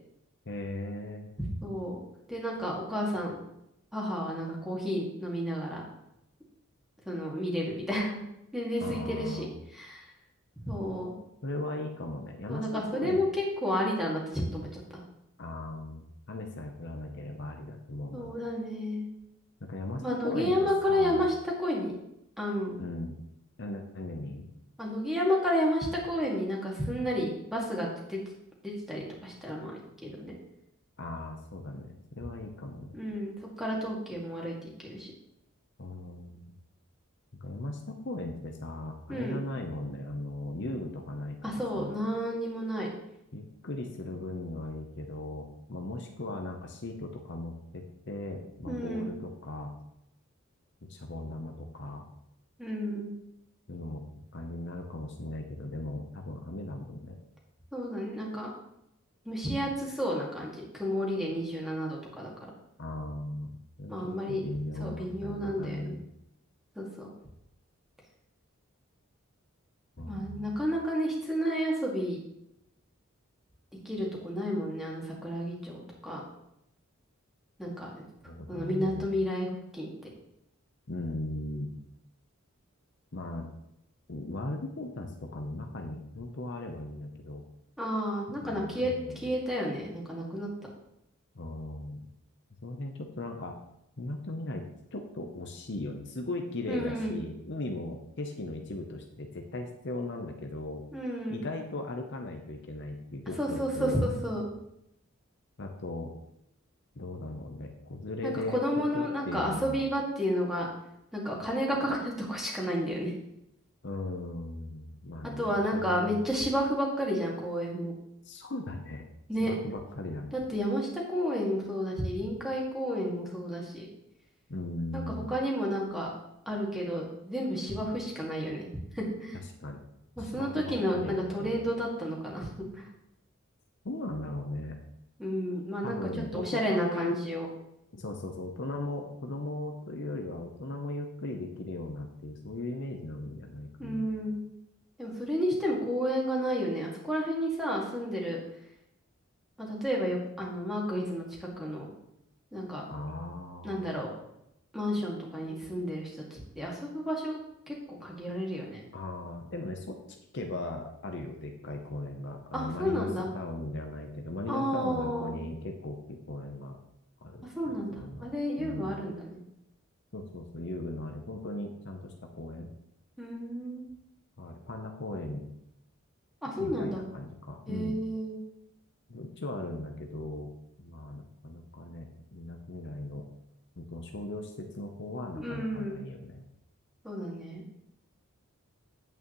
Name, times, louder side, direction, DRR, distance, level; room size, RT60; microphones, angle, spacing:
voice 1, 0.5-1.3 8.8-9.5 11.4-13.2 15.4-18.3 19.6-21.3 22.8-23.2 23.6-24.5 31.0-33.0 35.8-36.5 37.4-42.0 43.3-49.7 50.8-52.1 53.7-54.0 54.3-57.2 62.8-63.5 63.8-66.0 70.0-70.5 78.2-79.0 80.9-81.7 83.1-83.5 84.1-87.4 88.4-89.3 91.3-92.1 92.6-93.6 94.0-100.8 101.3-104.1 105.6-106.1 106.9-108.6 108.9-109.8 113.8-116.2 118.2-119.0 119.4-120.4 124.5-125.3 129.6-129.8 130.2-131.7 133.8-134.8 135.8-137.2 137.9-144.2 152.9-153.9 158.9-166.8 167.2-168.3 168.6-169.0 170.1-172.7 174.4-175.5 176.5-178.0 179.1-180.5 180.8-183.2 183.8-186.5, left 2 dB, 55° left, 3 dB, 0.8 m, -38 dB
voice 2, 1.6-2.0 2.3-3.4 3.9-5.8 7.1-8.2 8.5-9.5 9.7-10.1 10.7-11.1 12.5-14.8 18.1-19.1 20.0-21.9 22.4-22.8 24.8-28.2 28.6-30.3 32.9-34.5 34.8-35.1 39.1-39.3 41.4-42.9 48.7-49.1 52.6-53.1 57.7-58.5 59.3-62.3 63.9-64.4 64.8-65.9 66.8-67.1 70.1-72.2 73.9-76.2 77.6-78.0 78.5-79.9 87.8-90.5 96.7-97.1 100.9-101.4 103.4-104.4 108.2-110.7 111.1-113.1 115.4-117.9 119.3-119.6 120.3-123.9 124.9-126.1 126.5-128.7 128.9-129.4 130.2-132.5 132.7-132.8 135.2-137.5 143.8-144.4 145.0-148.4 149.6-151.9 152.5-152.8 153.6-154.1 154.7-157.4 157.7-158.8 162.5-163.3 164.5-165.4 167.6-169.4 173.2-173.8 176.4-177.0 177.7-178.4 185.3-186.0 187.0-187.6, equal, ahead, -3 dB, 2.0 m, -31 dB
9.1 x 8.5 x 3.1 m, 0.80 s
head